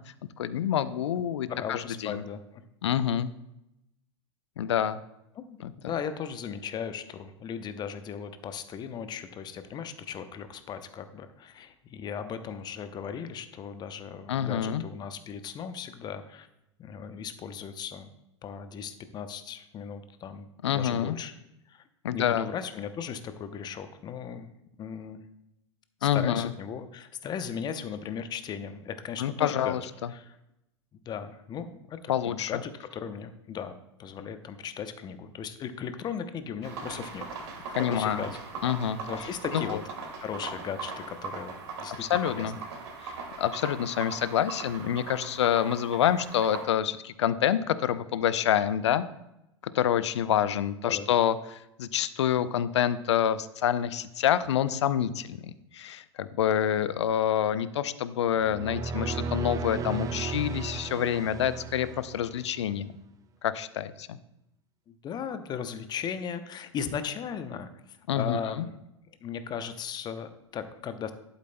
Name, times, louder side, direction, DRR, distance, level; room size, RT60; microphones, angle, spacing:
voice 1, 0.4-2.2 2.8-3.3 4.6-5.0 5.6-5.7 14.3-14.8 20.6-21.2 22.0-22.5 26.0-26.5 29.2-30.1 32.1-32.5 37.7-38.2 38.6-39.0 39.5-39.8 42.0-42.5 43.0-49.0 49.7-55.4 55.7-62.9 63.4-64.2 68.1-68.7, left 10 dB, 65° left, 15 dB, 0.5 m, -27 dB
voice 2, 1.5-2.4 5.3-16.5 16.8-18.1 18.4-21.3 21.7-21.8 22.1-24.5 24.8-25.2 26.0-30.4 31.0-32.0 32.3-37.3 37.7-38.4 39.1-39.8 40.2-42.6 50.8-51.1 64.9-68.8 69.2-71.1, left 7 dB, 30° left, 10 dB, 0.7 m, -37 dB
sound 1, 36.6-46.6, right 4 dB, 65° right, 2.1 m, -40 dB
sound 2, 58.3-62.7, right 5 dB, 20° right, 0.4 m, -34 dB
11.5 x 8.1 x 2.2 m, 0.86 s
figure-of-eight pair, 90°, 15 cm